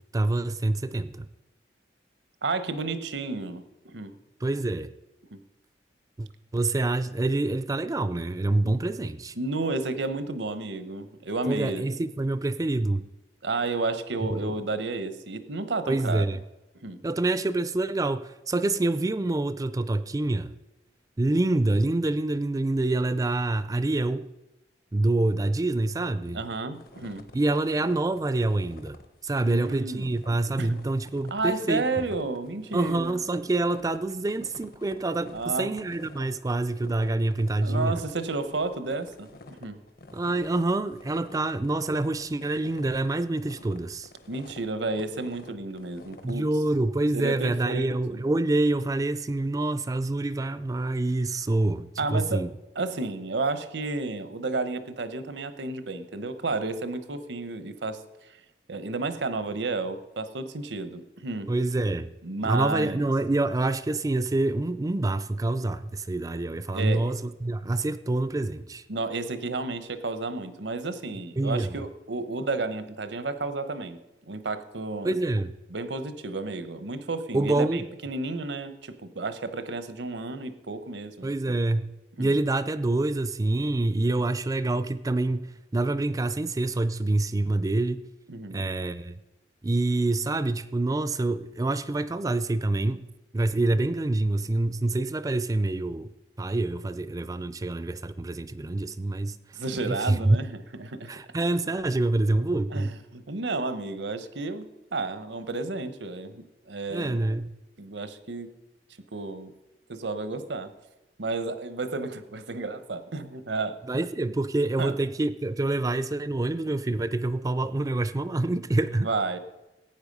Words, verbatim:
Tava cento e setenta. Ai, que bonitinho. Hum. Pois é. Você acha. Ele, ele tá legal, né? Ele é um bom presente. Nu, esse aqui é muito bom, amigo. Eu Pois amei é, esse. esse foi meu preferido. Ah, eu acho que eu, eu daria esse. E não tá tão Pois caro. é. Hum. Eu também achei o preço legal. Só que assim, eu vi uma outra totoquinha linda, linda, linda, linda, linda. E ela é da Ariel, do, da Disney, sabe? Aham. Hum. E ela é a nova Ariel ainda. Sabe? Ela é o pretinho, e pá, sabe? Então, tipo, Ai, perfeito. sério? Aham, Mentira. só que ela tá duzentos e cinquenta, ela tá com cem Ah, reais a mais quase que o da galinha pintadinha. nossa, você tirou foto dessa? Hum. Ai, aham, ela tá. Nossa, ela é roxinha, ela é linda, ela é a mais bonita de todas. Mentira, velho. Esse é muito lindo mesmo. Putz, Juro, pois ele é é, velho. Daí eu, perfeito. eu olhei, eu falei assim, nossa, a Azuri vai amar isso. Ah, Tipo mas assim. assim, eu acho que o da galinha pintadinha também atende bem, entendeu? Claro, esse é muito fofinho e faz. Ainda mais que a nova Ariel, faz todo sentido. Hum. Pois é. A nova. Não, Mas. eu, eu acho que assim, ia ser um, um bafo causar essa aí da Ariel. Eu ia falar, nossa, É, você acertou no presente. não, esse aqui realmente ia causar muito. Mas assim, eu acho que Ia. o, o, o da galinha pintadinha vai causar também. Um Pois impacto é. bem positivo, amigo. Muito O fofinho. E ele é bem bom. pequenininho, né? Tipo, acho que é pra criança de um ano e pouco mesmo. Pois é. E ele dá até dois, assim, e eu acho legal que também dá pra brincar sem ser só de subir em cima dele. Uhum. É, e sabe, tipo, nossa, eu, eu acho que vai causar esse aí também. Vai ser- ele é bem grandinho, assim, não não sei se vai parecer meio paia eu fazer, levar no, chegar no aniversário com um presente grande, assim, mas Exagerado, enfim. né? É, você acha que vai parecer um pouco? Não, amigo, acho que. Ah, é um presente, velho. É, É, né? eu acho que, tipo, o pessoal vai gostar. Mas vai ser muito, vai ser engraçado. Ah, Vai ser, porque eu vou ter que, pra eu levar isso aí no ônibus, meu filho, vai ter que ocupar uma- um negócio de uma mala inteira. vai.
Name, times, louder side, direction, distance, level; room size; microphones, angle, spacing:
voice 1, 0.1-1.3 4.4-4.9 6.2-9.3 11.5-13.1 14.3-14.5 15.9-16.4 17.0-20.5 21.2-24.3 24.9-26.4 27.3-29.0 29.2-32.0 32.7-38.0 40.1-44.1 46.2-52.5 61.5-62.1 62.5-68.8 71.4-71.8 75.0-75.5 77.3-77.9 81.2-88.0 88.5-89.2 89.6-96.1 96.4-99.4 99.8-100.4 101.1-102.9 106.9-107.5 113.9-119.1, right 2 dB, 20° right, 0.4 m, -26 dB
voice 2, 2.4-4.1 5.3-5.4 8.6-8.8 9.4-12.1 13.4-16.3 16.8-17.0 26.3-27.3 29.4-30.1 30.6-30.7 31.3-33.2 35.3-35.7 37.6-39.3 39.6-39.8 44.3-46.4 47.1-48.2 52.0-52.4 52.8-58.4 58.7-61.5 62.2-63.1 66.7-67.2 68.9-74.0 74.3-75.2 75.7-81.3 82.2-82.4 88.3-88.7 99.5-101.1 102.7-107.2 107.8-108.5 109.1-109.5 109.9-110.7 111.2-114.0 114.8-115.0 119.0-119.4, right 3 dB, 85° right, 1.0 m, -32 dB
Walking in Snow, 26.7-46.3, left 2 dB, 55° left, 1.1 m, -50 dB
15.5 x 9.0 x 5.3 m
head